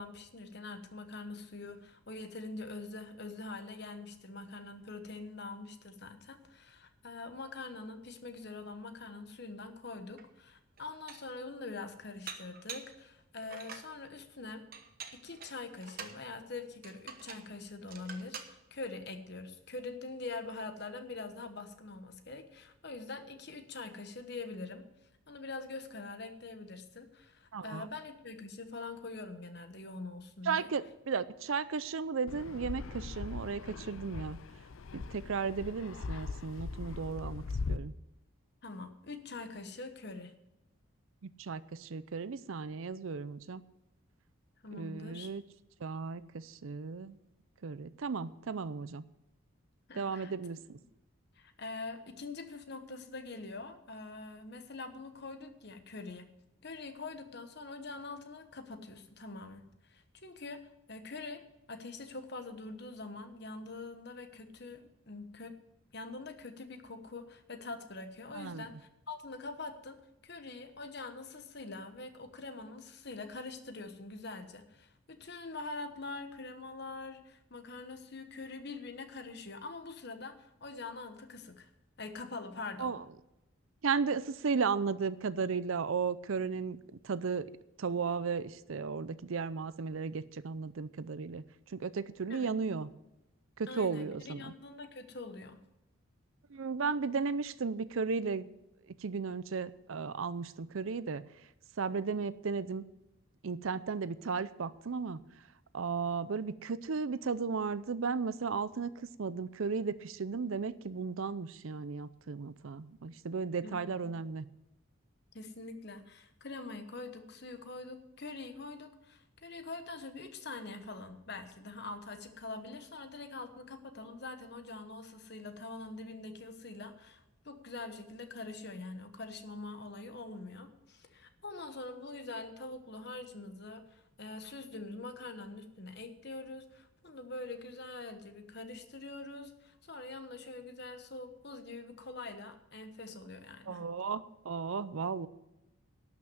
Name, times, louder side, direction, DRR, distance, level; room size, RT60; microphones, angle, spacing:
voice 1, 0.0-14.6 15.2-24.8 25.3-30.7 38.6-40.3 44.6-45.3 49.9-50.3 51.4-56.3 56.6-60.6 60.9-61.4 61.7-65.5 65.9-81.7 82.0-82.9 92.3-92.5 93.7-95.6 113.6-114.1 115.3-143.8, left 3 dB, 50° left, 8 dB, 1.1 m, -44 dB
Dishes pots and pans, 10.2-10.3 10.8-11.4 12.3-13.0 13.4-13.9 14.7-16.2 16.8-17.5 17.9-18.5, right 6 dB, 45° right, 1.0 m, -46 dB
voice 2, 27.5-27.9 30.4-34.4 34.9-37.4 37.7-37.9 41.4-43.6 44.7-45.4 45.8-47.2 47.6-49.0 49.9-50.8 68.3-68.6 82.8-83.0 83.8-86.8 87.0-87.5 87.8-91.4 91.7-92.9 93.6-94.5 96.5-98.5 99.0-101.2 101.8-102.8 103.4-105.2 105.7-108.9 109.2-114.5 143.7-145.3, right 5 dB, 70° right, 16 dB, 0.5 m, -35 dB
Fixed-wing aircraft airplane, 32.3-37.8, left 4 dB, 65° left, 0.5 m, -40 dB
12.0 x 6.1 x 9.2 m, 0.90 s
head